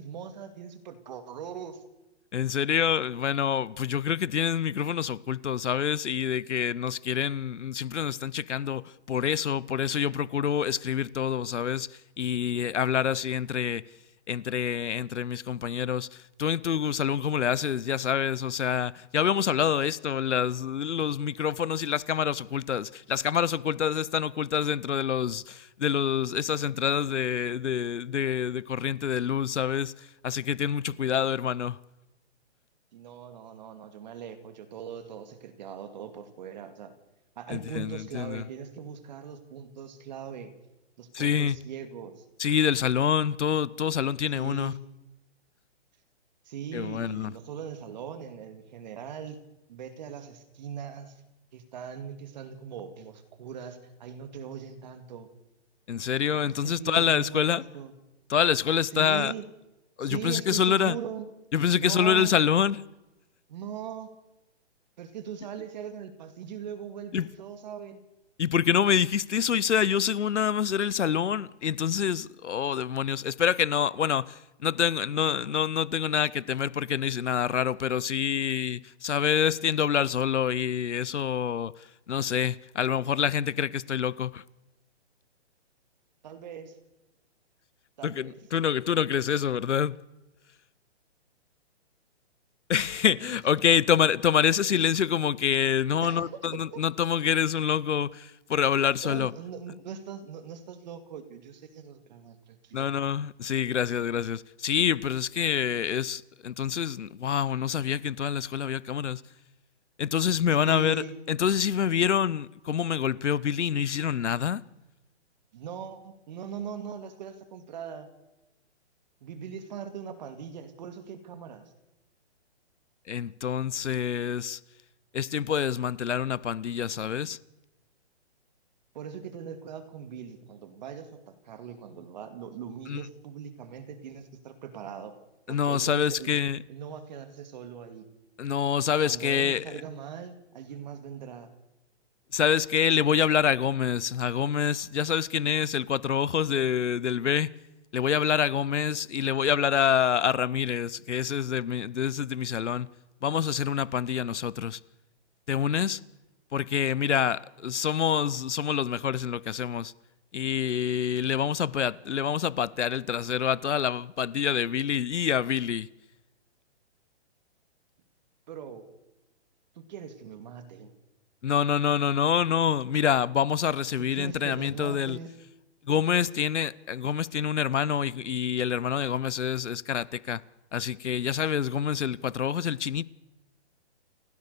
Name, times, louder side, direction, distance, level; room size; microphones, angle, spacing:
voice 1, 0.0-1.8 32.9-36.9 37.4-40.5 41.0-42.2 44.3-44.8 46.4-49.4 49.7-51.2 51.5-55.3 56.3-57.9 58.9-59.4 60.0-61.2 61.8-62.3 63.5-64.1 65.0-68.0 86.2-86.8 88.0-88.4 93.2-93.6 96.0-96.4 96.7-96.8 99.0-102.9 110.4-111.2 115.5-118.1 119.2-121.7 128.9-135.2 135.5-136.4 136.7-138.1 139.0-141.5 168.5-168.9 169.7-170.9 174.1-175.3, right 8 dB, 40° right, 2.5 m, -40 dB
voice 2, 2.3-13.8 14.3-31.8 37.5-38.4 41.1-41.6 42.4-44.7 46.7-47.3 55.9-57.6 58.3-59.3 60.0-61.0 61.5-62.9 67.1-67.3 68.4-81.7 82.1-84.4 88.0-90.0 92.7-99.3 102.7-109.2 110.0-114.6 123.1-124.6 125.1-127.4 132.9-133.0 135.5-136.6 138.4-139.8 142.3-147.5 147.9-152.9 153.2-154.8 155.5-156.0 156.5-159.9 160.3-165.9 171.4-175.2 175.9-180.4 180.7-183.0, left 8 dB, 85° left, 1.0 m, -26 dB
29.5 x 17.0 x 6.9 m
hypercardioid pair, 165°, 35 cm